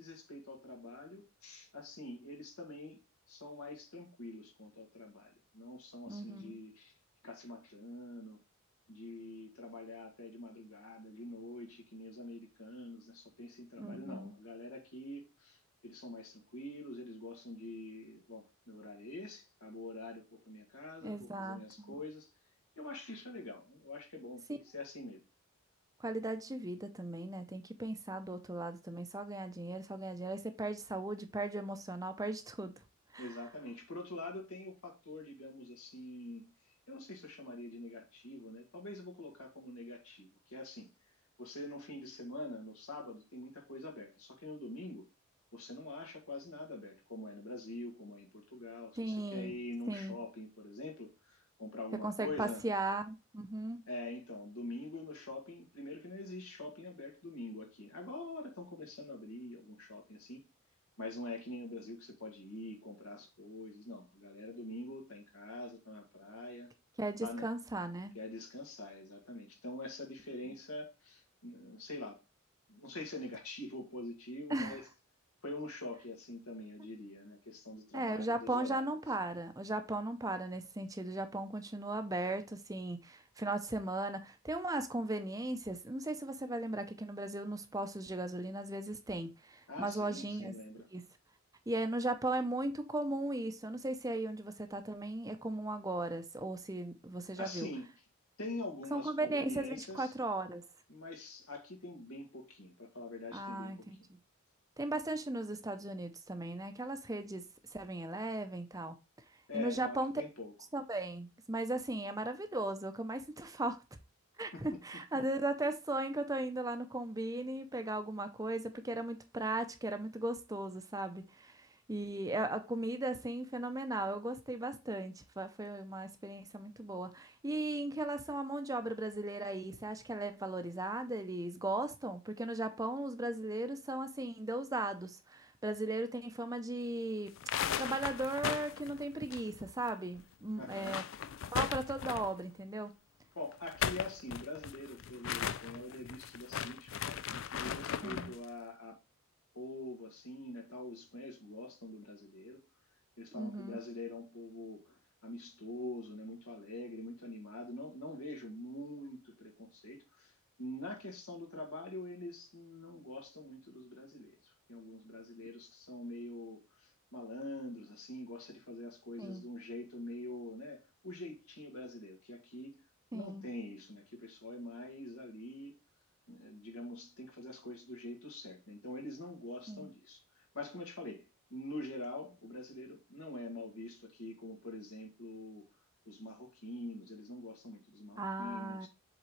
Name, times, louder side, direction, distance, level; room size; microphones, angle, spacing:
voice 1, 0.0-6.9 7.2-8.4 8.9-22.3 22.8-25.2 33.2-36.4 36.9-40.9 41.4-45.1 45.5-52.6 53.9-60.5 61.0-66.8 67.2-67.5 68.1-72.2 72.7-74.8 75.4-78.9 89.7-90.9 97.4-97.9 98.4-100.1 100.9-103.9 109.5-110.5 114.5-114.8 140.6-141.0 143.4-149.0 149.5-152.7 153.2-160.3 160.6-172.8 173.1-175.8 176.3-185.7 186.1-188.9, left 2 dB, 85° left, 2.2 m, -45 dB
voice 2, 6.1-6.5 13.8-14.3 21.0-21.9 24.5-24.6 26.0-32.7 33.1-33.4 49.0-49.5 49.9-50.2 52.0-53.8 67.0-68.1 74.5-74.8 77.9-90.5 90.9-91.1 91.7-97.7 98.9-100.7 103.3-103.8 104.1-104.2 104.8-109.0 109.5-110.1 110.7-113.8 114.4-137.4 137.8-141.0 141.5-142.9 148.0-148.3 153.3-153.8 169.2-169.4 173.1-173.4 179.7-179.9 188.2-188.9, right 2 dB, 15° right, 0.7 m, -37 dB
sound 1, 137.3-139.9 140.2-140.3 140.6-142.4 143.5-148.4, left 8 dB, 60° left, 0.3 m, -38 dB
7.5 x 4.0 x 3.2 m
head